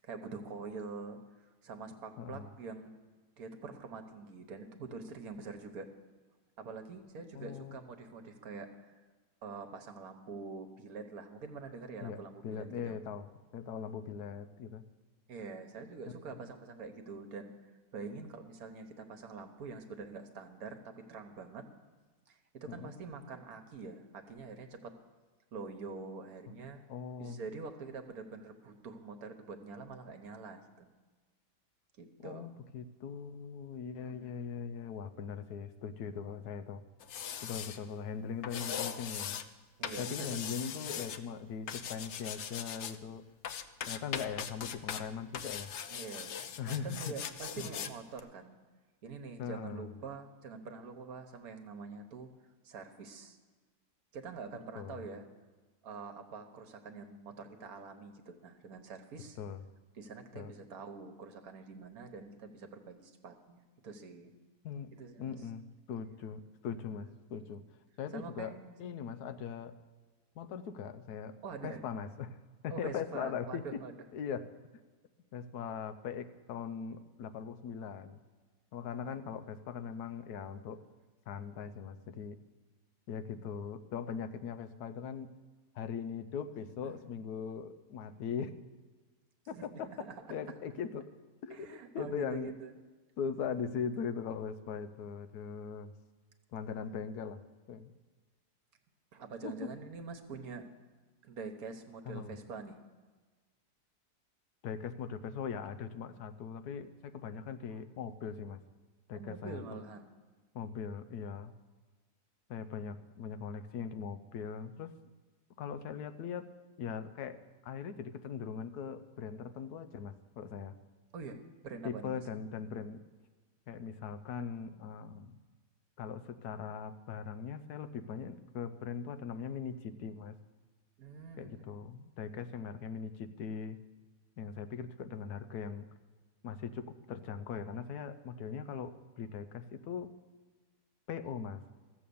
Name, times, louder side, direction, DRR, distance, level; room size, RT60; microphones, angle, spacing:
voice 1, 0.0-1.2 1.6-2.9 3.4-5.9 6.6-8.9 9.4-13.0 15.3-17.5 17.9-21.7 22.3-24.9 25.5-26.8 27.2-30.9 32.0-32.6 34.0-34.3 39.8-40.5 45.9-48.6 49.0-52.3 52.6-53.4 54.1-55.2 55.8-59.4 59.9-64.3 65.0-65.3 66.8-66.9 68.1-68.7 71.4-71.8 72.7-73.9 79.1-79.2 86.8-87.0 89.5-90.3 91.5-92.7 99.1-100.6 101.2-102.8 107.7-107.8 109.1-110.1 121.1-121.4 121.6-122.2 131.0-131.7, right 4 dB, 65° right, 6 dB, 1.4 m, -45 dB
voice 2, 2.2-2.5 7.3-7.8 12.0-14.8 16.3-16.4 22.7-22.9 26.9-27.4 32.2-36.8 37.4-39.4 40.0-43.2 43.9-45.7 46.6-47.1 47.6-47.7 49.4-49.9 54.7-55.0 59.4-59.6 60.3-60.5 64.6-64.9 65.2-67.6 68.0-69.8 70.4-71.4 71.6-72.4 72.6-73.8 74.1-74.5 75.3-78.2 78.7-80.8 81.3-82.4 83.1-85.3 85.7-88.5 89.5-89.9 90.3-91.1 91.4-92.5 93.2-95.9 96.5-97.4 97.7-97.9 99.4-99.7 102.0-102.4 104.6-108.6 109.1-109.6 110.5-111.5 112.5-114.9 115.6-116.5 116.8-117.4 117.6-120.8 121.8-123.0 123.7-125.4 126.0-130.4 131.4-133.8 134.4-135.9 136.4-140.1 141.1-141.6, left 6 dB, 80° left, 11 dB, 1.2 m, -40 dB
sound 1, 37.0-37.8 38.4-39.5 39.8-41.2 41.7-43.0 43.4-45.0 45.3-47.9 48.2-48.3, left 8 dB, 60° left, 0.7 m, -40 dB
14.0 x 7.6 x 6.9 m, 1.3 s
omnidirectional pair, 1.7 m